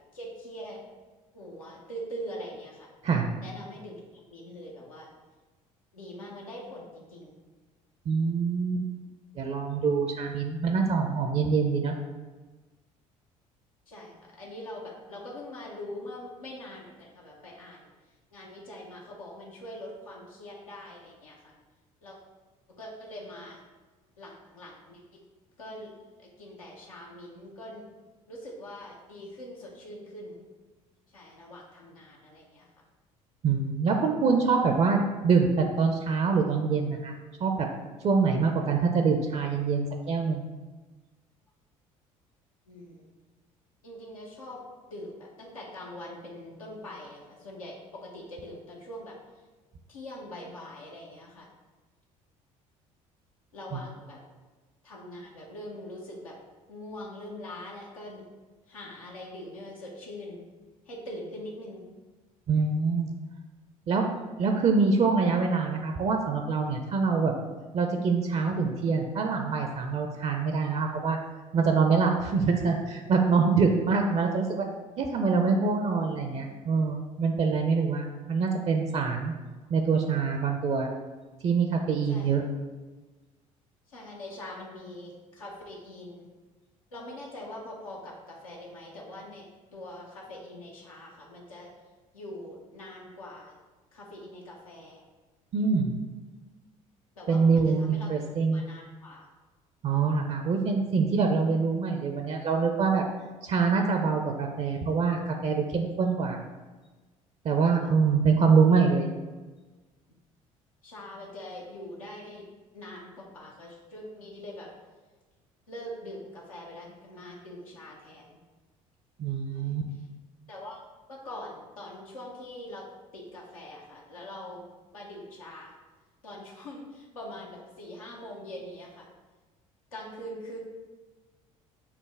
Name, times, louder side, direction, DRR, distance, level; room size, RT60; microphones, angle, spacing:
voice 1, 0.1-0.8 1.3-2.9 3.4-5.1 5.9-7.3 13.9-17.9 18.3-21.5 22.0-22.2 22.8-23.6 24.2-25.2 25.6-25.9 26.2-27.9 28.3-30.4 31.1-32.7 42.7-43.1 43.8-44.6 44.9-49.1 49.9-51.5 53.5-54.2 54.8-56.3 56.7-58.2 58.7-60.4 60.9-61.8 82.0-82.4 83.9-86.3 86.9-89.5 89.7-91.7 92.1-93.5 93.9-95.0 97.2-98.1 98.5-99.3 107.8-108.0 110.8-112.5 112.7-114.7 115.7-118.4 119.5-119.7 120.5-120.8 121.1-122.8 123.1-124.7 124.9-125.7 126.2-129.1 129.9-130.6, left 1 dB, 90° left, -3 dB, 0.6 m, -43 dB
voice 2, 8.1-8.8 9.4-11.9 33.4-37.1 37.4-37.7 38.0-40.4 53.7-53.8 62.5-63.1 63.9-64.1 64.4-67.3 67.7-71.2 71.5-74.7 75.0-79.3 79.7-80.9 81.4-82.4 95.5-96.0 97.3-98.6 99.8-103.0 103.4-106.4 107.4-109.1 119.2-119.9, right 5 dB, 35° right, 4 dB, 0.4 m, -25 dB
5.7 x 2.1 x 3.2 m, 1.3 s
hypercardioid pair, 60°, 18 cm